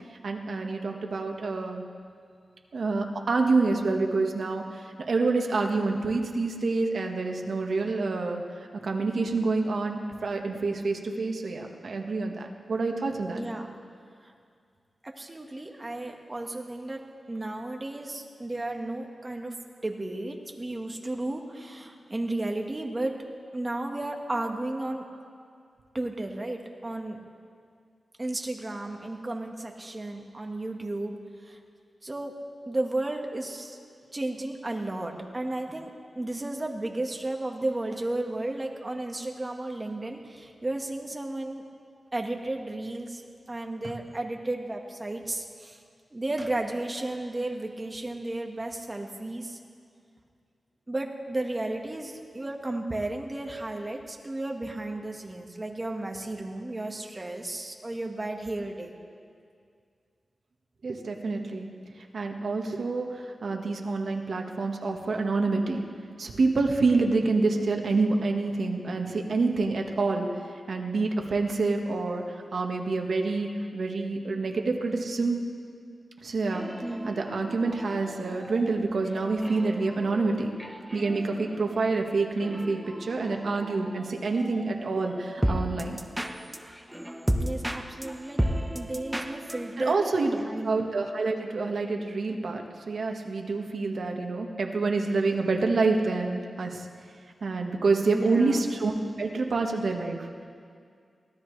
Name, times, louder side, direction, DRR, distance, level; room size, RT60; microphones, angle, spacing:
voice 1, 0.2-1.8 2.7-8.4 8.8-13.4 60.8-61.7 62.1-65.8 66.2-70.3 70.7-72.2 72.5-75.4 76.2-76.7 77.0-80.5 80.9-86.0 89.8-90.3 90.6-96.9 97.4-98.9 99.2-100.3, right 3 dB, 70° right, 2 dB, 1.5 m, -27 dB
voice 2, 13.3-13.8 14.2-14.3 15.0-17.0 17.3-19.5 19.8-23.2 23.5-25.1 25.9-27.2 28.2-31.2 31.4-31.6 32.0-32.3 32.6-33.8 34.1-35.9 36.1-41.6 42.1-43.2 43.5-45.8 46.1-49.6 50.9-58.9 76.8-77.2 87.4-88.4 88.7-90.0 90.3-90.8 98.1-98.7, right 2 dB, 25° right, 2 dB, 1.6 m, -33 dB
sound 1, 76.4-90.1, equal, 10° right, 0.9 m, -35 dB
23.5 x 17.0 x 3.3 m, 2.2 s
wide cardioid pair, 90°, 0 cm